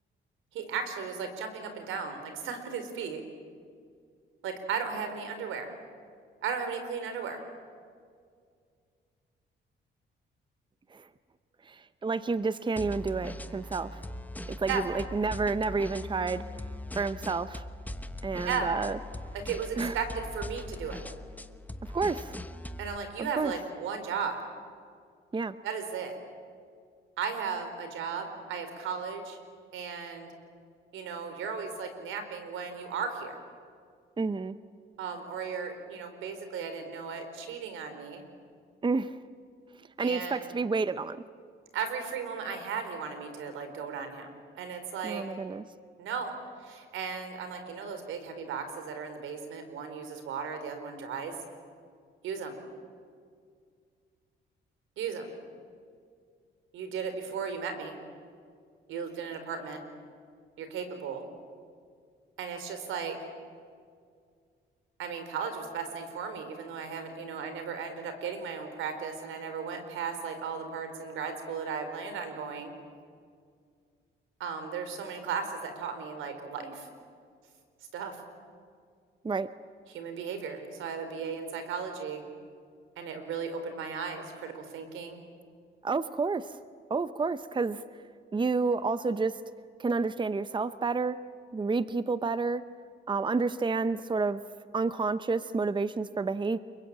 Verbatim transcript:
He actually was, like, jumping up and down, like, stomping his feet. Like, "I don't have any underwear. I don't have any clean underwear." Like, he just can't even do it himself. It's like he's, Yeah. like, never never even tried for himself, and, Yeah. uh Like, it was expected for me to do it. Of course. And I'm like, "You Of have, course. like, one job. Yeah. That is it. I have a job, I have college, and, you know, you're always, like, napping when you are here." Mhm. Um, or you're, you know, basically, I didn't know it, cheating on me. And he expects to And be waited on. every free moment I had, he wanted me to, like, dote on him, and it's Oh my like, goodness. "No." And I'm like, "You know those big heavy boxes that are in the basement? One uses water, the other one dries? Use 'em." "Use 'em." "You did it before you met me. You lived in an apartment. You're capable." And it's just like I mean, college was the best thing for me, even though I haven't you know, I never ended up getting my own practice, and I never went past, like, all the parts in grad school that I planned on going. Um, there's so many classes that taught me, like, life stuff. Right. Human behavior. So I have a B A in psychology, and it really opened my eyes, critical thinking. Of course. Oh, of course, 'cause you also just can understand yourself better, read people better, um, understand sort of unconscious motivations for behav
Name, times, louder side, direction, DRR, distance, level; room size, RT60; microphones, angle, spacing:
voice 1, 0.5-3.2 4.4-5.7 6.4-7.4 14.7-14.8 18.4-18.7 19.4-21.0 22.8-24.4 25.6-26.1 27.2-29.4 29.7-30.3 30.9-33.4 35.0-38.2 40.0-40.5 41.7-45.2 46.0-51.4 52.2-52.6 55.0-55.3 56.7-58.0 58.9-59.8 60.6-61.2 62.4-63.2 65.0-72.7 74.4-76.9 77.9-78.2 79.9-82.2 83.0-85.2, right 6 dB, 85° right, 8 dB, 4.3 m, -36 dB
voice 2, 11.6-14.0 14.5-16.4 17.0-17.6 18.2-19.0 19.8-20.0 21.8-22.4 23.2-23.5 25.3-25.6 34.2-34.6 38.8-39.2 40.0-41.2 45.0-45.6 79.2-79.5 85.8-86.6 86.9-87.8 88.3-89.4 89.8-91.2 91.5-92.7 93.1-94.4 94.7-96.6, right 4 dB, 25° right, 13 dB, 0.9 m, -30 dB
sound 1, 12.8-23.0, left 1 dB, 10° left, 1.2 m, -40 dB
30.0 x 22.0 x 8.8 m, 2.1 s
cardioid pair, 90°, 20 cm